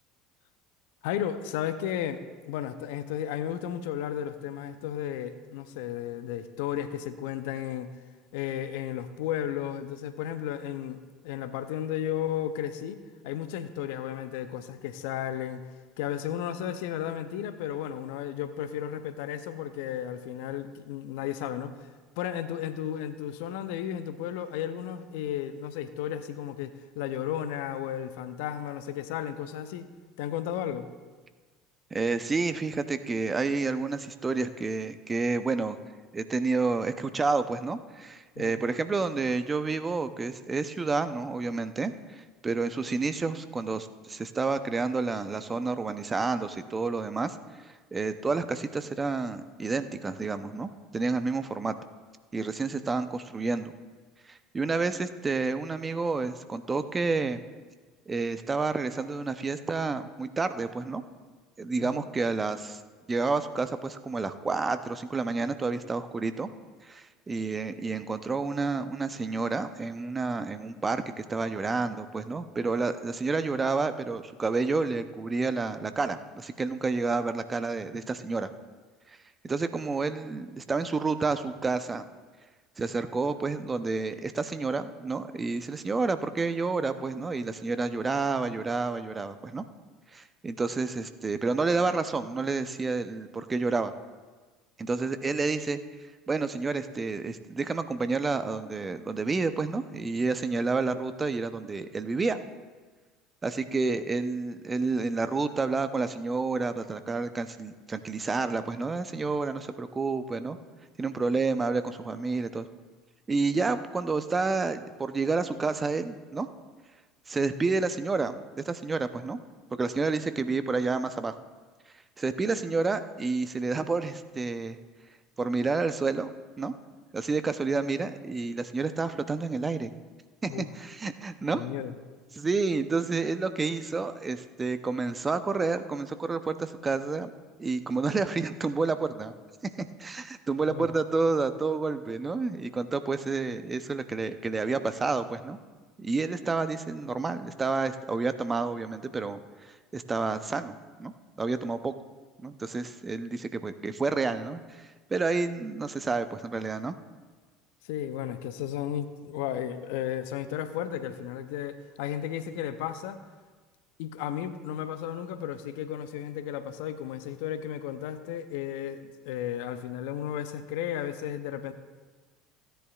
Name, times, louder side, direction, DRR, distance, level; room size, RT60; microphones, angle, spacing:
voice 1, 1.0-7.9 8.3-11.0 11.2-15.6 16.0-21.7 22.2-29.9 30.2-30.9 38.4-38.6 61.8-62.1 117.4-117.6 130.5-130.7 131.5-131.9 140.7-140.9 157.8-163.2 164.0-171.7, left 10 dB, 70° left, 11 dB, 0.6 m, -34 dB
voice 2, 31.9-35.8 36.1-47.4 47.9-51.7 52.3-53.7 54.3-57.4 58.1-61.0 61.6-62.8 63.1-66.5 66.8-78.5 79.4-82.1 82.8-89.6 90.1-93.9 94.8-95.8 96.3-102.4 103.4-110.6 111.0-112.7 113.3-116.5 117.3-118.4 118.6-119.4 119.7-121.4 122.2-124.8 125.4-126.7 127.1-129.9 130.4-131.6 132.4-137.3 137.6-139.4 139.6-145.6 146.0-149.4 149.7-151.1 151.4-151.9 152.4-156.9, right 4 dB, 25° right, 11 dB, 0.7 m, -29 dB
16.5 x 10.0 x 2.4 m, 1.4 s
hypercardioid pair, 70°, 0 cm